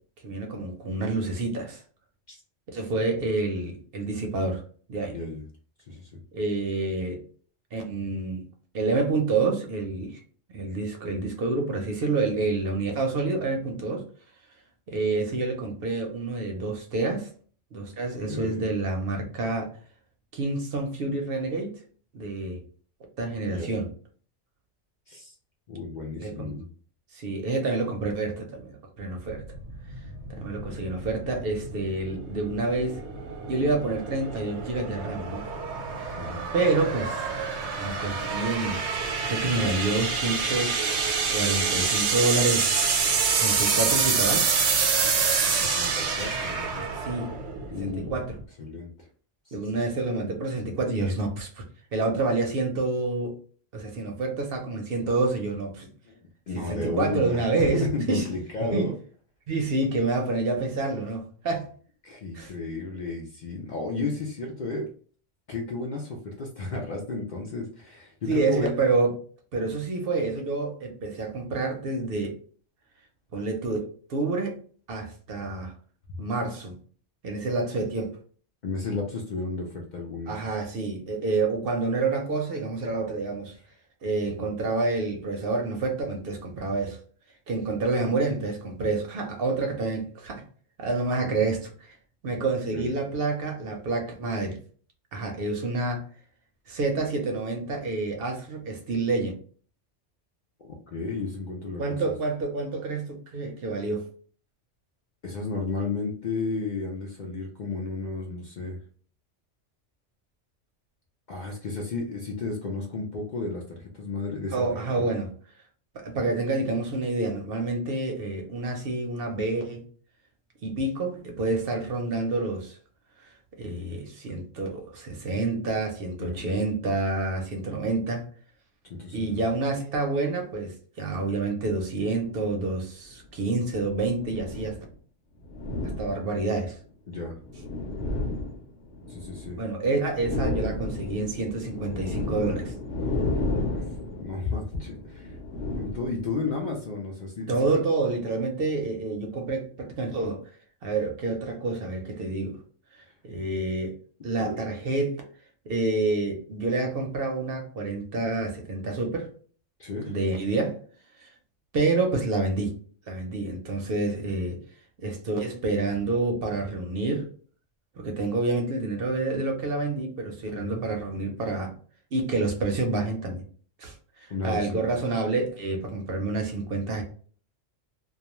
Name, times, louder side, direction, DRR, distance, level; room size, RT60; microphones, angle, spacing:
voice 1, 0.2-1.8 2.7-4.6 4.9-5.2 6.3-7.2 7.7-8.4 8.7-10.2 10.5-14.0 14.9-17.3 17.7-19.7 20.3-21.7 22.1-22.6 23.2-23.9 26.2-26.5 27.1-29.4 30.3-33.0 33.5-35.4 36.0-36.1 36.5-37.3 37.8-40.7 41.3-42.9 43.3-44.5 47.0-47.3 47.8-48.4 49.5-51.6 51.9-53.3 53.7-55.9 56.5-58.2 58.7-58.9 59.5-61.7 62.3-62.5 68.3-69.2 69.5-72.4 73.3-74.6 74.9-75.7 76.2-76.8 77.2-78.2 80.3-83.6 84.0-87.0 87.5-90.4 90.8-91.9 92.2-94.6 95.1-96.0 96.7-99.3 101.8-104.1 114.5-115.3 115.9-119.8 120.6-122.8 123.6-128.2 129.1-134.8 135.8-136.8 139.6-142.7 147.5-150.4 150.8-152.6 153.2-154.0 154.2-155.1 155.7-159.3 160.1-160.8 161.2-161.3 161.7-162.7 163.1-164.6 165.0-167.3 168.0-171.7 172.1-173.4 173.8-177.0, right 3 dB, 60° right, 2 dB, 0.7 m, -28 dB
voice 2, 5.1-5.4 5.9-6.1 18.3-18.7 23.5-23.7 25.1-25.3 25.7-26.7 36.2-36.4 45.6-46.9 47.7-48.2 48.6-48.9 49.5-49.8 56.1-56.2 56.5-58.9 62.0-64.9 65.5-68.8 78.6-80.4 84.4-84.5 92.7-92.9 100.6-102.1 105.2-108.8 111.3-115.1 126.2-126.5 128.9-129.4 137.1-137.4 139.1-139.6 143.5-143.8 144.2-145.4 145.8-147.5 154.4-154.6 159.8-160.2 170.5-170.8 174.3-175.0, left 3 dB, 55° left, -1 dB, 0.5 m, -33 dB
sound 1, 29.3-48.4, right 5 dB, 85° right, 0.9 m, -27 dB
sound 2, 132.2-132.4 133.4-134.9 135.4-136.6 137.3-139.7 140.0-146.5, left 2 dB, 80° left, 1.0 m, -32 dB
2.3 x 2.2 x 2.9 m, 0.43 s
omnidirectional pair, 1.2 m